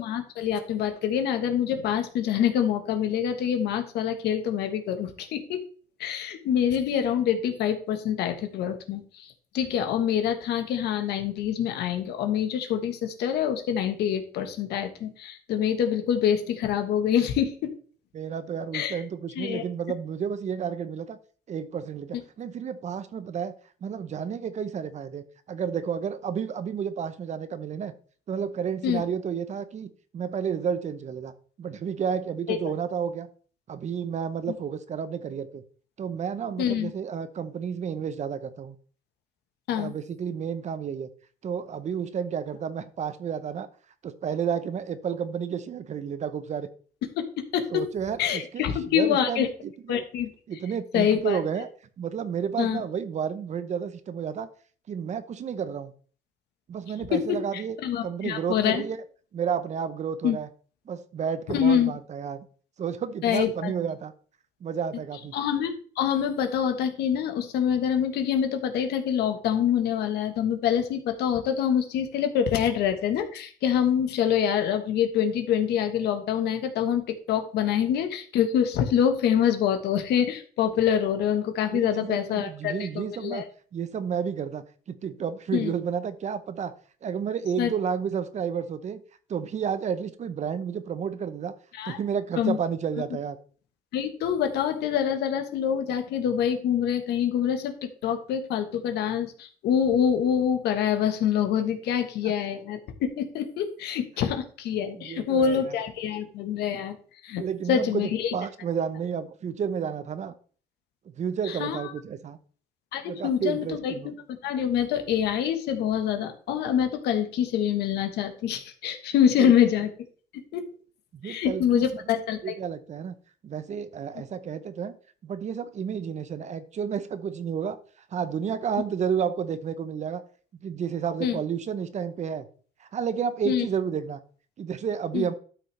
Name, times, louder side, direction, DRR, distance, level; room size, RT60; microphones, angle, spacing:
voice 1, 0.0-5.6 6.0-17.7 18.7-19.0 19.4-19.6 28.8-29.0 32.5-32.6 36.6-36.9 39.7-39.9 47.2-47.3 47.5-47.9 48.2-49.5 49.9-50.3 50.9-51.4 52.6-52.8 57.1-58.8 60.2-60.4 61.5-61.9 63.2-63.7 65.3-83.4 85.5-85.7 87.6-87.7 91.7-92.0 92.3-92.6 93.9-97.7 98.0-106.9 107.2-107.4 107.7-108.3 111.5-111.8 112.9-113.9 114.4-119.9 120.5-120.7 121.2-122.6 131.2-131.4 133.4-133.7 135.1-135.3, left 9 dB, 75° left, 7 dB, 1.4 m, -26 dB
voice 2, 18.1-21.2 21.5-23.5 23.8-27.9 28.3-31.3 31.6-33.3 33.7-35.6 36.0-38.8 39.7-41.1 41.4-43.7 44.0-46.7 47.7-49.5 49.9-50.1 50.5-51.7 52.0-54.5 54.9-55.9 56.7-57.8 58.0-59.0 59.3-60.5 60.9-62.5 62.8-64.1 64.6-65.4 81.7-83.4 83.7-86.7 87.0-89.0 89.3-91.5 91.9-93.4 105.0-105.6 107.4-110.3 111.1-112.4 113.0-114.1 119.4-119.5 121.2-122.0 122.4-123.1 123.4-125.0 125.2-127.8 128.1-130.2 130.6-132.5 132.8-134.2 134.6-135.3, right 7 dB, 45° right, 12 dB, 0.9 m, -31 dB
12.0 x 6.1 x 3.4 m, 0.43 s
cardioid pair, 110°, 17 cm